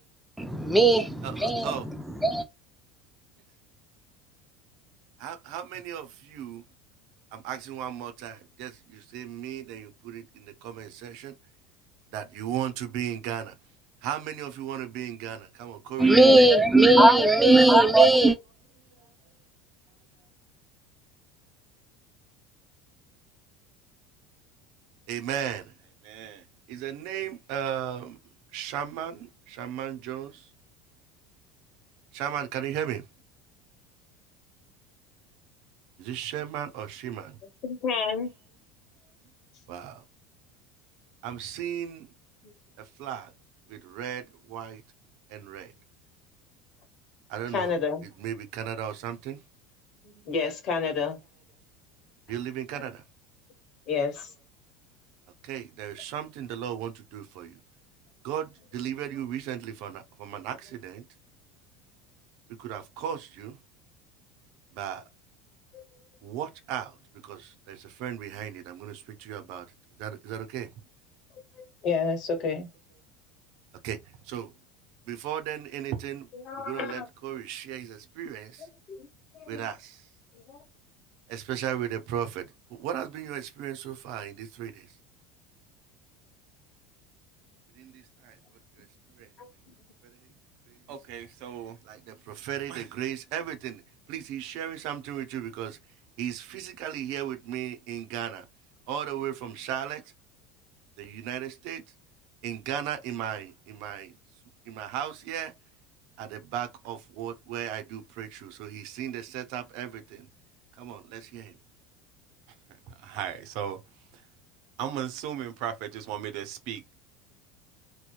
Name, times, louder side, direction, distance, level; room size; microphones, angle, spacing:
voice 1, 0.4-2.4 16.0-18.4, right 2 dB, 5° right, 0.5 m, -18 dB
voice 2, 1.2-1.9 5.2-6.6 7.3-11.3 12.1-13.5 14.0-16.3 25.1-25.7 26.0-28.2 28.5-30.4 32.1-33.0 36.0-37.4 39.7-40.0 41.2-42.1 43.0-43.3 43.7-44.8 45.3-45.7 47.3-47.7 48.2-49.4 52.3-53.0 55.4-57.6 58.2-61.0 62.6-63.6 64.7-65.0 66.2-66.9 67.2-69.7 70.0-70.7 73.8-74.0 74.3-74.5 75.1-76.3 76.7-78.6 79.5-80.0 81.3-82.5 82.8-84.8 87.8-88.3 89.2-89.3 90.9-93.8 94.1-95.8 96.2-98.4 98.9-100.0 101.0-101.8 102.4-104.1 104.7-105.5 106.2-110.3 110.8-111.5 113.0-113.8 114.8-116.8, right 10 dB, 65° right, 0.6 m, -36 dB
voice 3, 37.6-38.3 47.5-48.0 50.2-51.2 52.7-52.8 53.9-54.3 65.7-65.8 71.8-72.7 76.3-77.1 78.6-79.1 79.3-79.7 80.5-80.6 89.4-89.5, left 5 dB, 50° left, 1.0 m, -30 dB
2.7 x 2.1 x 2.3 m
supercardioid pair, 100°, 0 cm